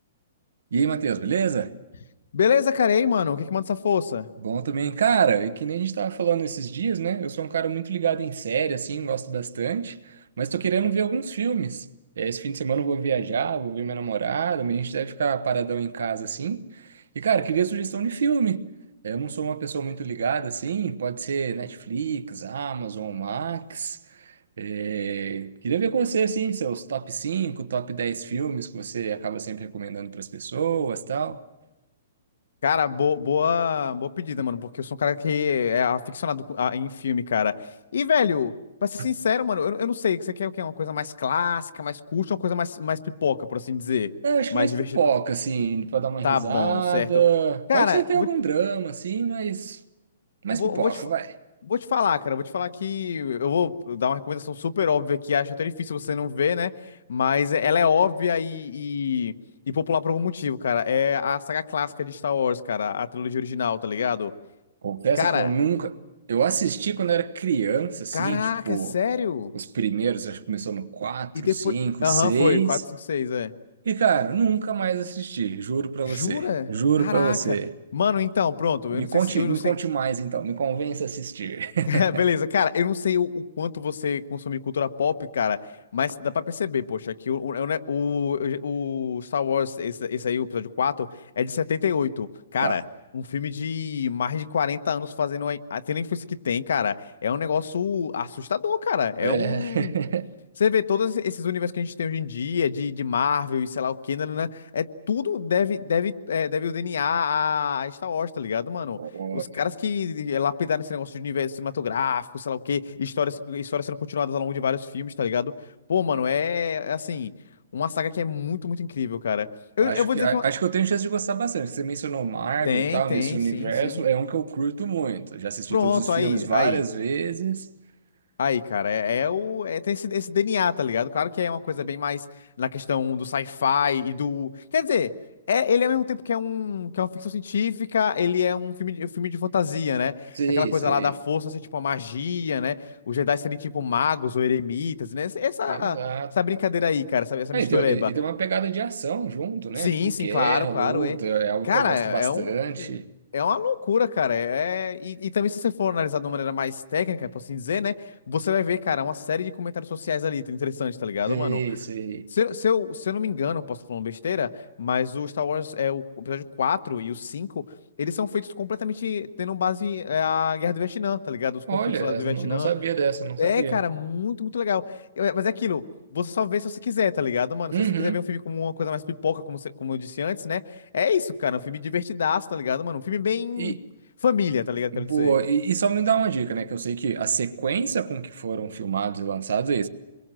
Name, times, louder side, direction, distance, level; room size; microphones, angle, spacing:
voice 1, 0.7-1.7 4.4-11.8 12.2-18.7 19.0-31.4 44.2-49.8 50.4-51.3 64.8-66.0 66.3-69.0 69.5-72.8 73.9-77.7 78.9-82.2 92.6-92.8 99.2-100.3 109.0-109.4 119.8-127.7 140.4-141.1 145.7-146.3 147.5-153.1 161.3-162.3 171.7-173.8 177.7-178.2 183.6-183.8 184.9-189.9, right 7 dB, 70° right, 1.2 m, -26 dB
voice 2, 2.3-4.3 32.6-37.6 37.9-38.5 38.8-44.1 44.5-45.0 46.2-47.1 47.7-48.3 50.5-51.0 51.7-56.7 57.1-59.3 59.7-64.3 65.2-65.5 68.1-69.5 71.3-71.8 72.0-72.8 73.1-73.5 76.1-76.7 77.0-77.6 77.9-79.7 81.9-85.6 85.9-91.1 91.4-92.8 93.1-99.9 100.6-109.0 109.3-115.5 115.9-117.3 117.7-119.5 119.8-120.4 122.6-124.0 125.7-126.8 128.4-132.2 132.6-135.1 135.5-146.0 146.4-148.1 149.8-151.2 151.6-152.5 152.8-153.0 153.3-158.0 158.3-161.6 162.3-167.6 168.0-172.7 173.4-174.8 175.2-175.8 176.1-177.7 178.0-180.6 180.9-183.7 184.2-185.3, left 7 dB, 70° left, 1.1 m, -26 dB
25.0 x 22.5 x 7.7 m
hypercardioid pair, 175°, 0 cm